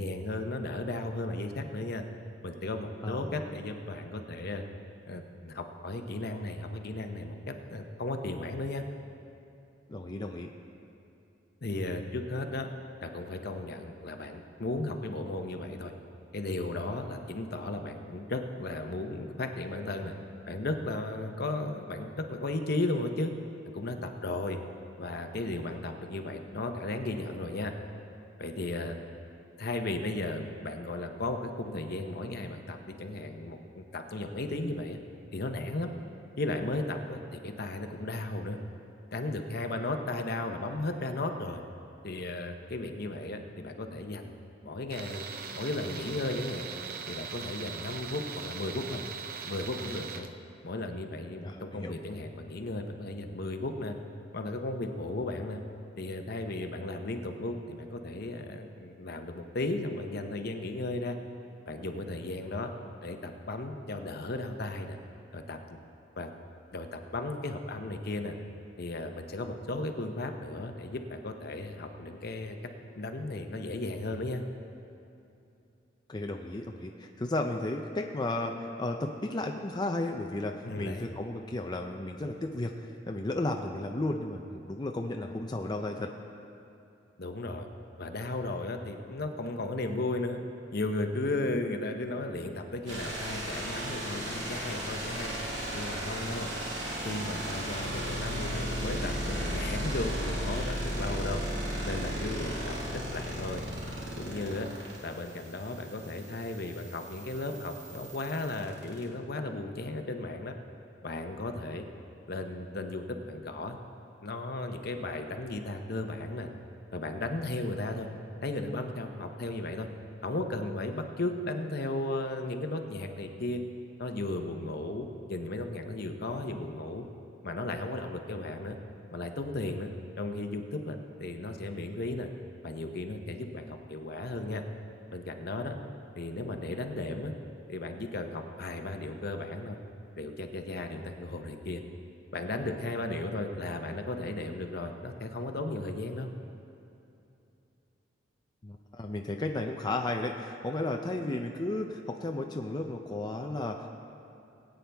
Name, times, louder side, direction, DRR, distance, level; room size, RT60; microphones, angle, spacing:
voice 1, 0.0-2.0 2.4-4.6 5.0-8.8 11.6-12.7 13.0-15.9 16.3-20.1 20.5-23.3 23.7-24.6 25.0-27.7 28.4-29.0 29.6-35.0 35.3-35.9 36.4-38.6 39.1-41.6 42.0-44.4 44.6-45.3 45.5-46.7 47.1-49.0 49.4-50.3 50.6-54.0 54.3-55.6 56.0-61.2 61.7-62.7 63.0-65.0 65.3-65.8 66.2-66.3 66.7-68.3 68.8-72.6 73.0-74.4 80.6-81.1 87.2-87.7 88.0-90.4 90.7-95.3 95.7-96.5 97.0-101.4 101.9-103.6 104.2-104.7 105.0-110.6 111.0-111.9 112.3-113.8 114.2-116.5 116.9-118.1 118.4-119.9 120.2-123.6 124.0-127.1 127.4-128.8 129.1-129.9 130.2-132.3 132.6-134.6 135.1-135.8 136.2-137.3 137.7-139.8 140.2-141.8 142.3-146.3, left 2 dB, 60° left, 5 dB, 0.9 m, -35 dB
voice 2, 3.0-3.6 9.9-10.5 51.4-51.9 76.1-86.1 148.6-153.9, left 2 dB, 25° left, 2 dB, 0.5 m, -34 dB
Tools, 44.9-50.3, right 6 dB, 55° right, 0.6 m, -40 dB
sound 1, 92.9-109.0, equal, 75° right, 2.5 m, -35 dB
20.0 x 9.1 x 3.5 m, 2.7 s
head